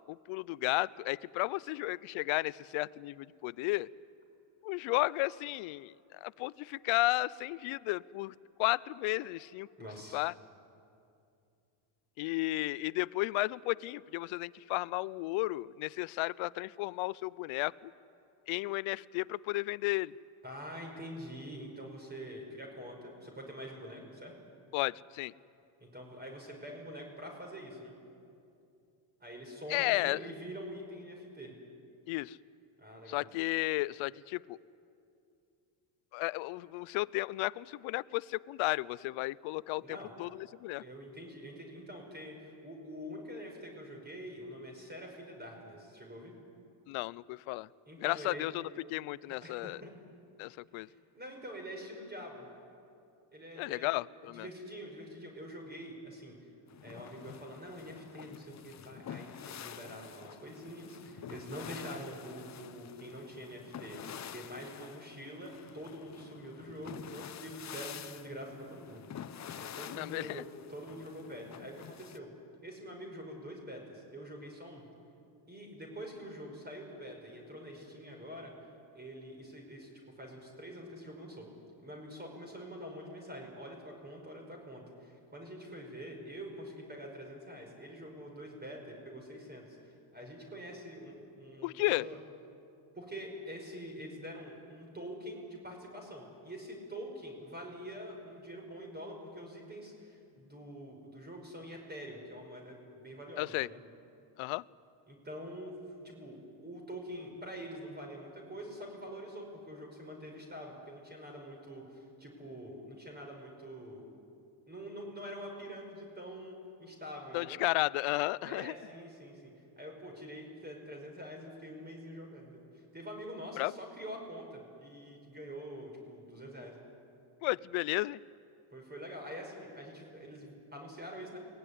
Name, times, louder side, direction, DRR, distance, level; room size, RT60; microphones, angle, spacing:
voice 1, 0.1-3.9 4.6-5.9 6.2-9.7 10.1-10.3 12.2-17.9 18.5-20.1 24.7-25.3 29.7-30.2 32.1-32.4 33.1-34.6 36.1-40.8 46.9-47.7 48.0-49.8 50.4-50.9 53.6-54.5 69.9-70.4 91.6-92.1 103.4-103.7 104.4-104.6 117.3-118.7 123.6-123.7 127.4-128.2, left 21 dB, 75° left, 20 dB, 0.6 m, -33 dB
voice 2, 9.8-10.2 20.4-24.3 25.8-27.9 29.2-31.5 32.8-33.2 39.8-40.1 40.8-46.3 47.9-48.4 49.3-49.9 50.7-52.5 53.3-53.9 54.2-56.5 56.8-70.4 70.7-72.3 72.6-74.8 75.5-78.5 78.9-79.9 80.2-81.5 81.8-92.2 92.9-103.8 105.1-105.7 106.0-114.1 114.7-117.6 118.4-119.5 119.8-126.7 128.7-131.4, equal, 20° right, 1 dB, 5.3 m, -45 dB
sound 1, 56.7-72.2, left 9 dB, 35° left, 0.8 m, -48 dB
23.5 x 18.0 x 10.0 m, 2.5 s
cardioid pair, 105°, 49 cm